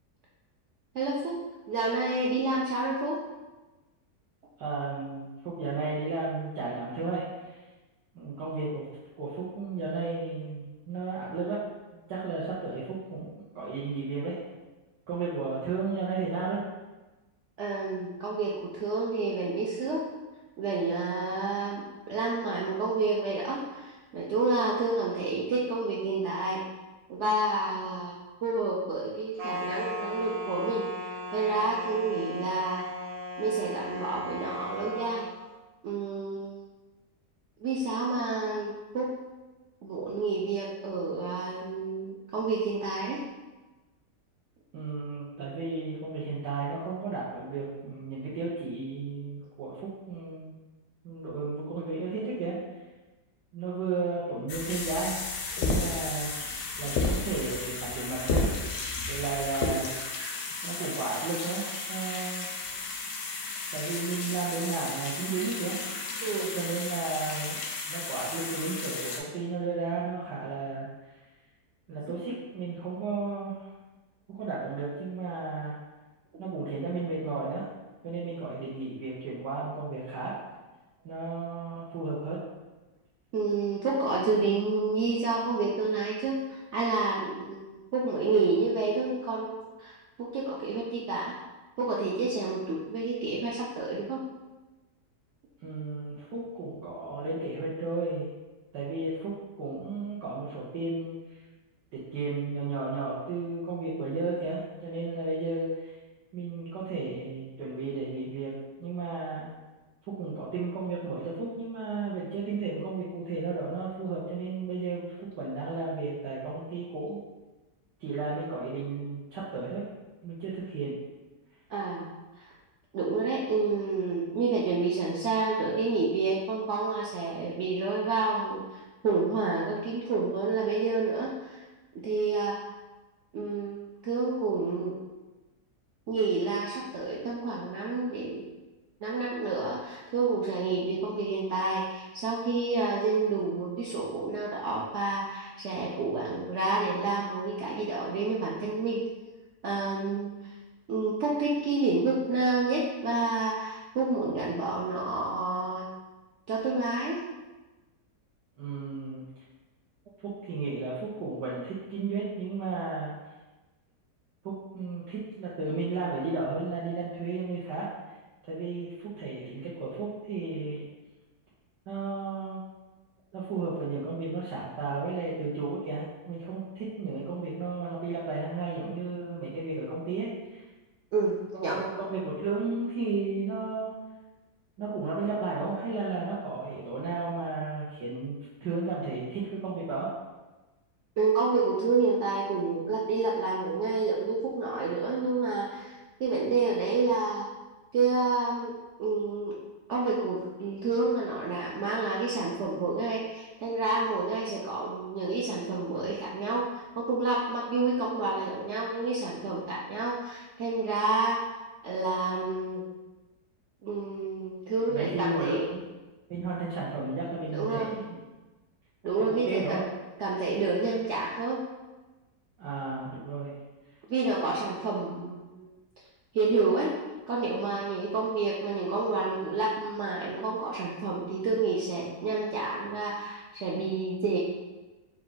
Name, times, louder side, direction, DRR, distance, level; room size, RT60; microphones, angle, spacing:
voice 1, 0.9-3.2 17.6-20.0 20.6-26.6 27.1-32.8 33.4-35.3 35.8-36.6 37.6-39.1 39.8-43.2 66.2-66.6 83.3-89.5 89.8-91.4 91.8-94.2 121.7-122.1 122.9-131.7 132.0-132.6 133.3-134.9 136.1-138.5 139.0-149.0 149.6-150.3 150.9-155.9 156.5-157.2 181.1-181.9 191.2-197.5 197.9-198.7 199.0-199.6 199.9-211.4 211.8-212.8 213.8-215.6 217.5-217.9 219.0-219.9 220.2-221.6 224.1-225.7 226.3-226.9 227.3-234.4, right 3 dB, 70° right, -4 dB, 0.6 m, -29 dB
voice 2, 4.6-7.6 8.1-8.9 9.2-11.6 11.9-14.4 15.1-16.6 44.7-50.5 51.0-52.6 53.5-55.2 55.6-56.3 56.8-58.5 59.1-60.0 60.6-62.5 63.7-66.0 66.5-67.6 67.9-70.9 71.9-73.7 74.4-75.8 76.4-77.7 78.0-80.3 81.0-82.4 95.6-98.3 98.7-101.4 102.1-105.9 106.3-108.5 108.8-109.5 110.1-115.1 115.4-117.2 118.0-119.8 120.2-120.9 158.6-159.2 160.2-163.1 164.4-167.9 168.5-170.9 171.9-172.6 173.3-180.6 181.7-183.9 184.8-190.1 214.9-215.8 216.3-218.0 219.2-219.8 222.6-223.5, right 4 dB, 90° right, -9 dB, 1.5 m, -33 dB
sound 1, 29.4-35.4, left 1 dB, 50° right, 0.9 m, -37 dB
sound 2, 54.5-69.2, left 4 dB, 90° left, 1.2 m, -36 dB
sound 3, 54.5-59.7, left 3 dB, 70° left, 0.7 m, -30 dB
4.7 x 2.4 x 3.8 m, 1.1 s
omnidirectional pair, 1.8 m